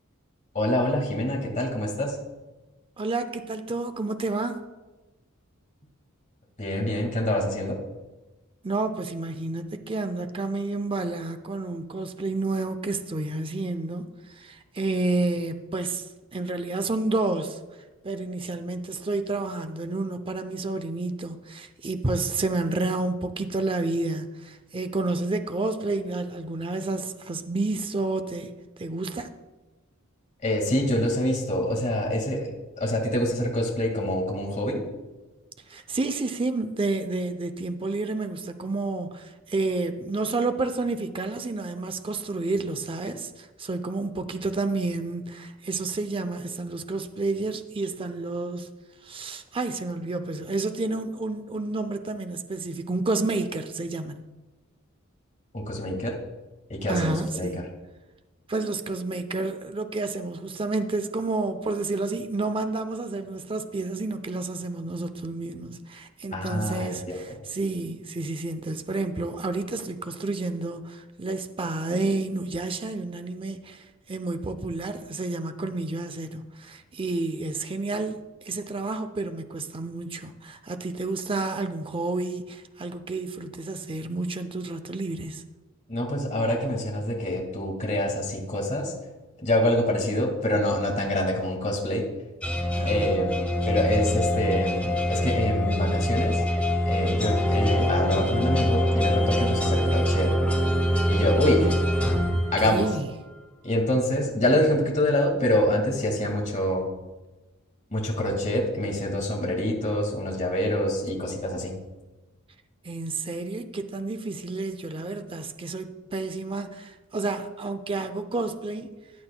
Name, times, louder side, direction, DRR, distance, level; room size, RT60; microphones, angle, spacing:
voice 1, 0.5-2.2 6.6-7.8 30.4-34.8 55.5-56.2 56.7-57.5 66.3-67.2 85.9-88.9 89.4-92.0 92.8-93.3 93.7-96.4 96.8-100.3 101.1-101.7 102.5-102.9 103.6-106.9 107.9-111.7, left 1 dB, 35° left, 0 dB, 1.9 m, -26 dB
voice 2, 3.0-4.6 8.6-17.6 18.0-28.5 28.8-29.3 35.7-48.7 49.0-54.3 56.9-57.6 58.5-78.2 78.4-85.4 92.7-93.2 101.6-101.7 102.6-103.1 112.8-118.9, right 3 dB, 25° right, 9 dB, 0.5 m, -30 dB
sound 1, 92.4-103.1, equal, 5° left, 1.6 m, -24 dB
14.5 x 9.6 x 2.2 m, 1.1 s
head